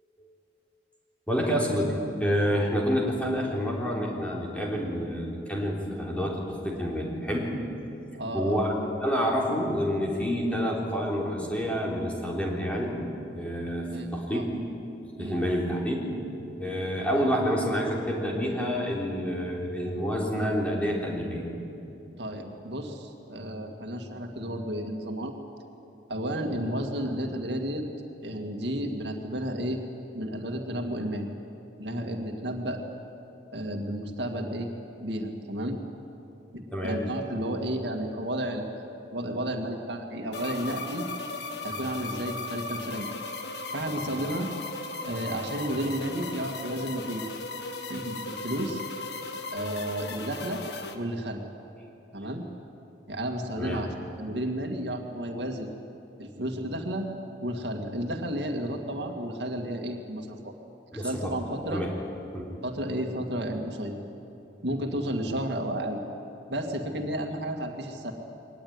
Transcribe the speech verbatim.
بقول لك إيه يا صديقي، آه، احنا كنا اتفقنا اخر مره ان احنا نتقابل، آه، نتكلم في ادوات التخطيط المالي. حلو. اه، هو انا اعرفه ان في ثلاث قوائم رئيسيه بنستخدمها يعني آه، في اه، التخطيط اه، التخطيط المالي بالتحديد. آه، اول اه. واحده مثلا عايزك تبدا بيها ال- الموازنه النقديه التقديريه. طيب بص، آه خلينا نشرح لك كده برضو ايه نظامها. اولا الموازنه النقديه التقديريه ديت، يعني دي بنعتبرها ايه؟ من ادوات التنبؤ المالي، انها إيه؟ بنتنبأ آه بالمستقبل ايه بيها. تمام. يعني تمام. نعرف اللي هو ايه، يعني الوضع ال- الوضع الوضع المالي بتاعنا ايه، او الوضع النقدي هيكون عامل ازاي خلال كام سنه جايه. فاحنا بنستخدمها آه عشان المدير المالي يعرف يوازن ما بين الفلوس آه اللي داخله واللي خارجه. تمام. يعني انا بستخدمها تمام. عشان المدير المالي يعرف ان هو يوازن الفلوس اللي داخله والخارجه. اللي داخله اللي هي الايرادات طبعا، واللي خارجه اللي هي ايه؟ المصروفات. خلال طبعا مواصفات. فتره تمام. م. فتره ايه فتره يعني قصيره، ممكن توصل لشهر او اقل. بس الفكره ان هي اهم حاجه ما تعديش السنه.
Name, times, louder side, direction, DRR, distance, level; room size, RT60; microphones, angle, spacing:
voice 1, 1.3-7.5 8.3-8.7 9.0-13.0 13.3-14.5 15.2-21.4 36.7-37.0 53.6-53.8 60.9-61.3 61.7-61.9 62.3-62.5, equal, 5° left, -3 dB, 3.7 m, -28 dB
voice 2, 8.1-8.6 13.9-14.4 15.2-15.4 17.1-17.2 22.2-25.3 26.1-27.9 28.2-29.8 30.1-31.3 31.8-32.8 33.5-34.7 35.0-35.8 36.5-41.0 41.6-43.2 43.7-44.5 45.1-47.2 47.9-48.8 49.5-50.6 50.9-51.4 52.1-52.5 53.1-55.7 56.2-57.1 57.4-60.5 60.9-61.8 62.6-64.0 64.6-66.0 66.5-68.1, right 1 dB, 65° right, 3 dB, 2.1 m, -32 dB
sound 1, 40.3-51.0, left 3 dB, 65° left, 1.6 m, -37 dB
22.5 x 19.0 x 9.6 m, 2.8 s
head